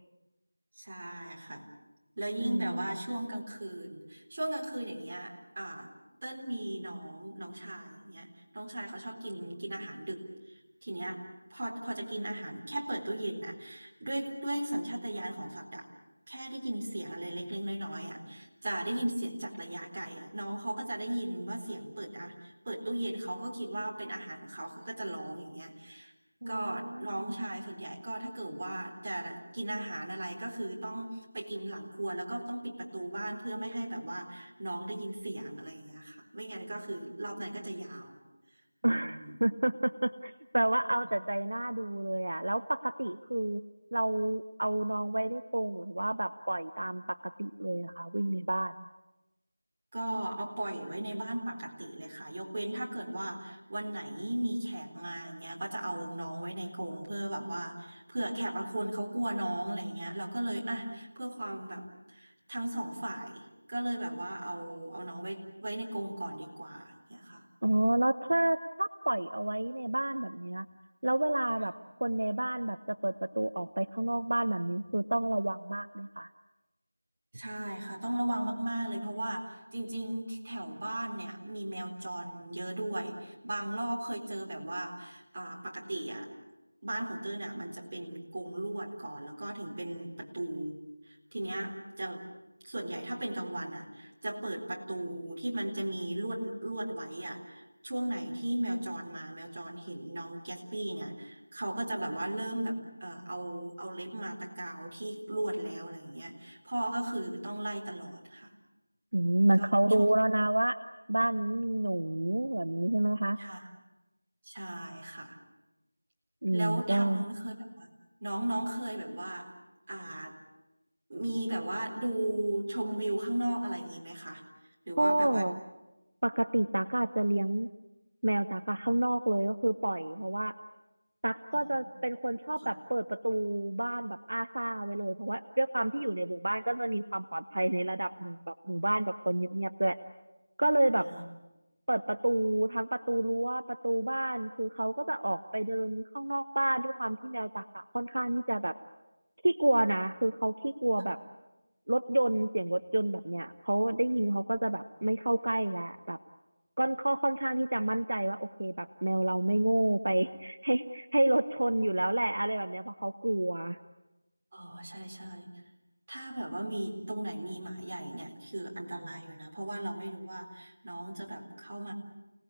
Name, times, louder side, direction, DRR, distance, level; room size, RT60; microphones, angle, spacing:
voice 1, 0.8-1.7 2.2-5.9 6.2-8.3 8.5-11.2 11.5-15.9 16.3-26.1 26.5-38.2 38.8-39.4 49.9-67.4 77.3-86.3 86.8-92.2 92.6-108.5 109.2-110.1 113.4-113.6 114.4-115.4 116.5-117.9 118.2-119.5 119.9-120.4 121.1-124.4 124.9-125.5 131.5-131.7 132.6-132.7 141.0-141.2 164.5-165.5 166.1-171.9, right 1 dB, 25° right, -3 dB, 4.0 m, -37 dB
voice 2, 2.4-2.8 26.4-27.3 38.8-43.6 43.9-48.9 67.6-70.7 71.0-71.7 72.0-76.3 109.1-110.8 111.1-113.4 116.4-117.2 125.0-125.6 126.2-127.7 128.2-130.5 131.2-140.0 140.6-141.1 141.9-148.7 149.4-151.2 151.9-156.2 156.8-163.8, right 1 dB, 65° right, 10 dB, 0.9 m, -29 dB
30.0 x 19.5 x 8.5 m, 1.0 s
figure-of-eight pair, 175°, 0 cm